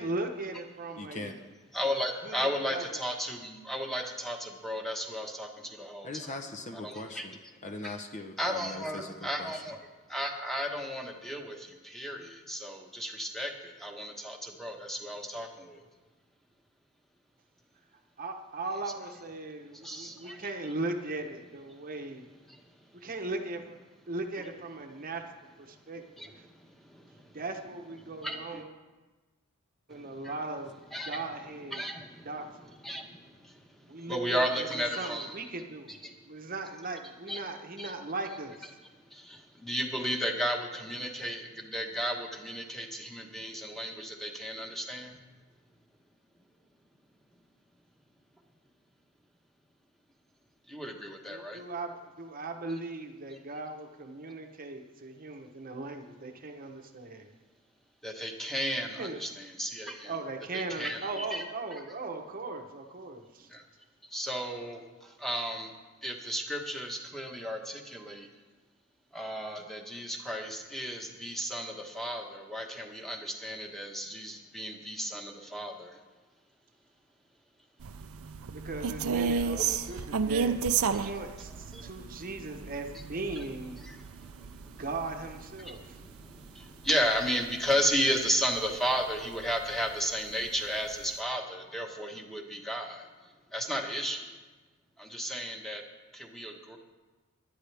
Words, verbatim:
look at it from. You can't. I would like. I would like to talk to. I would like to talk to bro. That's who I was talking to the whole time. I just time. asked a simple I question. I didn't ask you. I don't want. I don't. I, I don't want to deal with you. Period. So just respect it. I want to talk to bro. That's who I was talking with. All, all I want to say is we, we can't look at it the way we can't look at look at it from a natural perspective. That's where we go wrong in a lot of Godhead doctrine. We but we are looking at it from we can do. It's not like we not he not like us. Do you believe that God would communicate that God will communicate to human beings in language that they can understand? You would agree with that, right? Do I, do I believe that God will communicate to humans in a language they can't understand? That they can understand. See it again. Oh, they can. They can. Oh, oh, oh, oh, of course, of course. Yeah. So, um, if the scriptures clearly articulate uh, that Jesus Christ is the Son of the Father, why can't we understand it as Jesus being the Son of the Father? Esto es ambiente sala. Jesus as being God himself. Yeah, I mean, because he is the Son of the Father, he would have to have the same nature as his Father. Therefore, he would be God. That's not an issue. I'm just saying that can we agree?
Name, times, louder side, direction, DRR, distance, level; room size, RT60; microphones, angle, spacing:
voice 1, 0.0-1.3 2.2-3.0 18.2-22.3 22.9-23.8 24.1-25.2 25.6-26.4 27.3-28.7 29.9-30.7 31.0-31.8 32.2-32.8 33.9-36.0 36.3-38.7 51.3-57.3 59.0-59.2 60.0-63.5 78.5-80.6 81.0-83.8 84.8-86.0, right 2 dB, 40° right, 4 dB, 0.9 m, -38 dB
voice 2, 1.0-1.4 6.0-9.6, left 2 dB, 35° left, 4 dB, 0.8 m, -41 dB
voice 3, 1.7-6.3 6.7-7.2 7.8-7.9 8.4-9.8 10.1-15.8 19.7-20.5 21.7-21.8 22.5-22.6 23.0-23.1 24.4-24.5 24.9-25.1 25.7-25.8 26.2-27.4 28.0-28.6 29.9-30.3 30.9-31.3 31.7-32.4 32.8-35.4 35.9-36.2 37.3-37.4 37.8-37.9 39.1-45.2 50.7-51.6 58.0-60.1 60.5-61.4 63.5-63.6 64.0-65.7 66.0-68.3 69.1-76.0 80.9-81.1 81.5-82.2 83.8-84.9 85.6-94.3 95.0-95.8 96.1-96.8, equal, ahead, 1 dB, 1.3 m, -34 dB
sound 1, 77.8-88.2 88.6-88.7 89.2-89.9 90.3-90.4 90.8-91.2, right 6 dB, 70° right, 0.5 m, -33 dB
18.0 x 11.5 x 3.4 m, 1.3 s
head